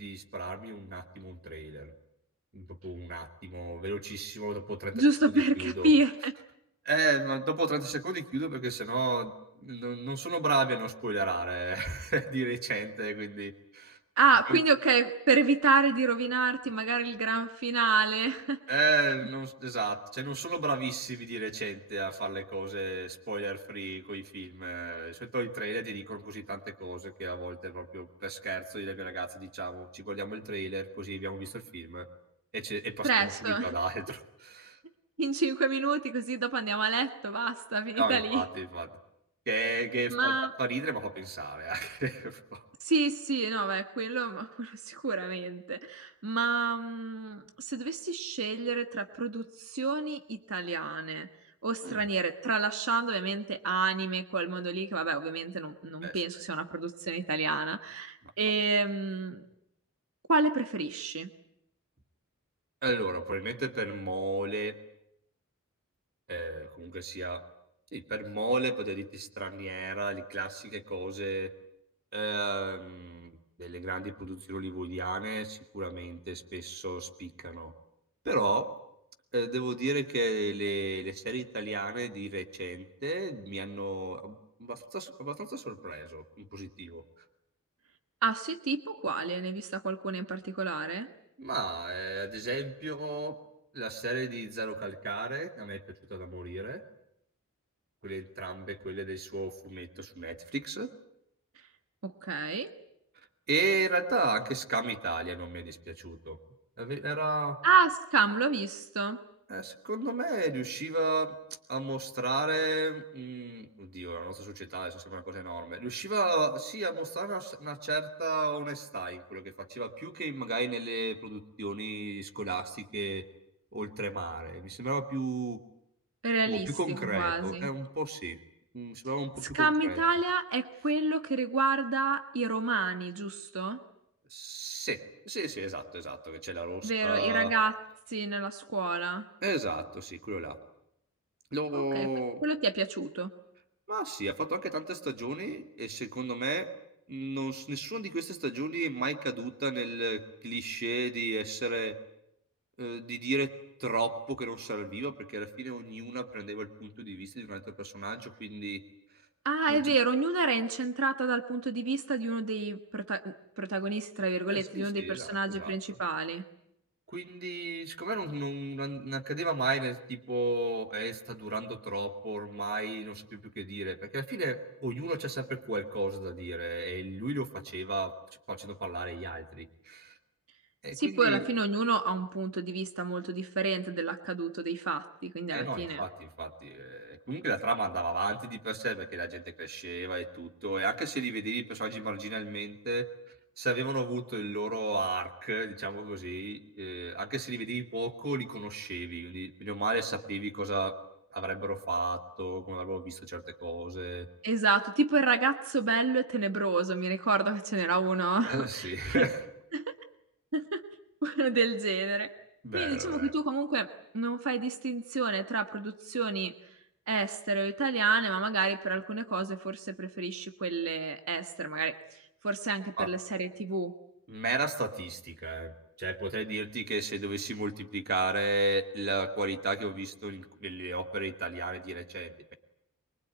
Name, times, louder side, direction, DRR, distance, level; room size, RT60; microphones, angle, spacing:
voice 1, 0.0-1.9 2.5-5.9 6.8-14.0 14.5-14.6 18.7-32.1 32.5-34.8 37.9-39.0 39.5-42.6 51.8-52.0 56.0-56.2 62.8-64.7 66.3-67.4 67.9-71.5 72.1-77.7 78.2-78.7 79.3-87.0 91.4-93.4 93.7-95.8 96.1-96.8 98.0-100.9 103.5-106.4 106.8-107.6 109.5-111.4 111.7-123.2 123.7-125.6 126.5-128.4 128.7-130.0 134.3-137.5 139.4-140.6 141.5-142.4 143.9-146.7 147.1-151.9 152.8-153.5 153.8-158.8 159.7-159.9 164.5-165.8 167.1-178.1 178.5-180.1 180.8-181.4 185.5-193.1 193.6-200.9 201.3-204.3 208.4-209.4 212.6-213.3 223.0-223.1 224.3-225.7 226.0-232.5, right 2 dB, 45° right, 8 dB, 2.4 m, -33 dB
voice 2, 4.9-6.3 14.2-18.8 33.0-33.7 35.2-38.4 40.1-40.5 42.8-51.3 51.6-59.4 60.3-61.3 88.2-91.1 102.0-102.7 107.6-109.2 126.2-127.7 129.5-133.8 136.8-137.7 138.1-139.3 141.7-142.1 142.4-143.3 159.4-166.4 180.9-186.0 204.4-209.2 209.7-209.9 210.5-210.8 211.2-212.3 212.7-213.9 214.1-216.5 217.1-222.0 222.4-223.9, right 4 dB, 85° right, 9 dB, 1.6 m, -29 dB
24.5 x 23.5 x 9.3 m, 0.76 s
head